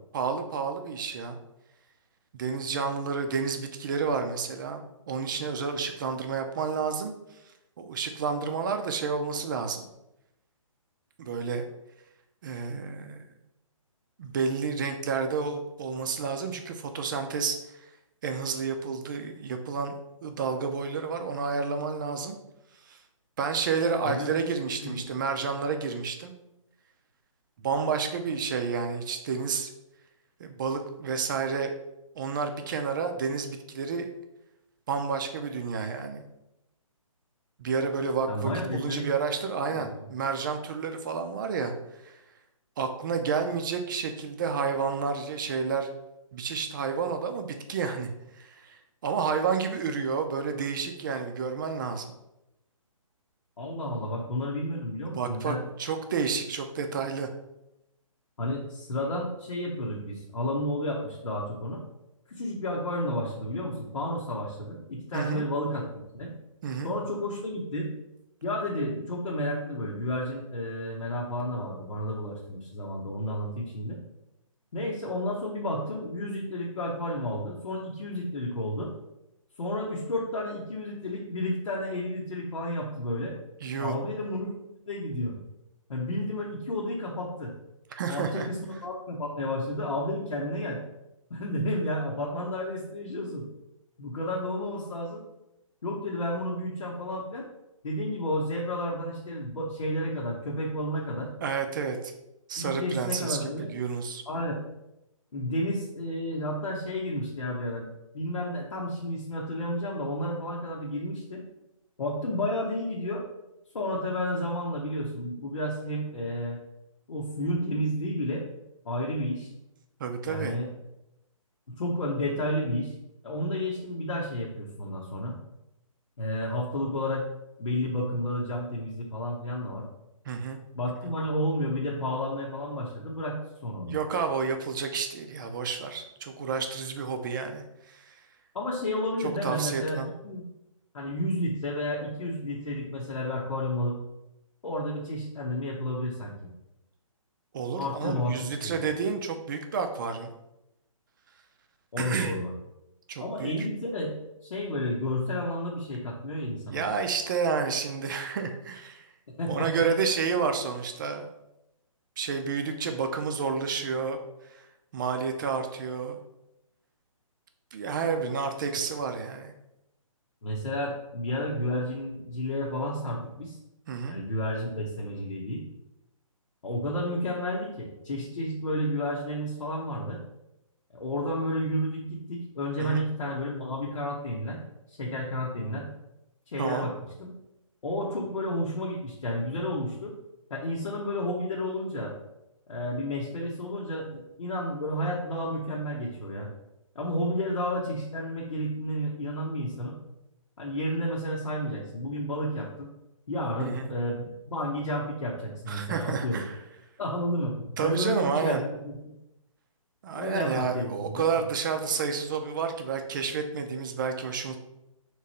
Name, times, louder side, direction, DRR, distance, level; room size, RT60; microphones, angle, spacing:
voice 1, 0.1-1.4 2.3-7.1 7.8-9.9 11.2-11.7 12.4-13.3 14.2-17.6 18.2-19.9 20.2-22.4 22.9-23.0 23.4-26.3 27.6-29.7 30.4-31.7 32.2-34.1 34.9-36.3 37.6-41.7 42.0-42.1 42.8-45.9 46.3-48.1 48.4-48.8 49.0-52.1 55.1-57.3 65.1-65.5 66.6-66.9 83.6-84.0 87.9-88.5 101.4-102.0 102.5-104.2 120.0-120.6 130.3-130.6 131.1-131.2 133.9-138.1 139.2-140.1 147.5-150.3 152.0-152.4 153.1-153.5 156.7-159.1 159.5-161.3 162.2-164.2 164.5-164.6 164.9-166.2 167.7-169.5 173.9-174.2 182.8-183.0 186.6-186.9 203.6-204.0 205.7-206.6 207.8-208.6 210.0-214.6, right 5 dB, 35° right, 6 dB, 0.5 m, -30 dB
voice 2, 38.3-39.1 39.7-39.9 53.6-55.6 58.4-61.8 62.3-66.3 66.8-67.9 68.4-74.0 74.7-78.9 79.6-83.4 83.8-84.5 84.9-85.4 85.9-87.5 88.1-90.8 91.3-93.5 94.0-95.2 95.8-97.5 97.8-101.3 102.6-103.7 104.3-104.6 105.3-107.9 108.1-111.4 112.0-113.2 113.7-116.6 117.1-118.4 118.8-119.5 120.2-120.7 121.7-122.9 123.2-125.3 126.2-127.3 127.6-129.8 130.7-134.0 138.5-140.0 140.2-140.4 140.9-144.0 144.6-146.5 147.8-148.3 148.6-148.8 151.9-152.5 153.2-154.1 154.4-156.8 159.3-159.9 170.4-173.6 174.1-175.6 176.6-180.2 180.9-184.6 184.9-185.9 186.5-186.9 187.2-187.3 187.8-190.1 190.5-192.1 192.7-196.5 196.9-200.0 200.6-202.9 203.3-206.4 207.0-209.0 210.2-211.3, equal, 75° left, -3 dB, 1.0 m, -31 dB
3.7 x 3.1 x 4.2 m, 0.89 s
hypercardioid pair, 150°, 18 cm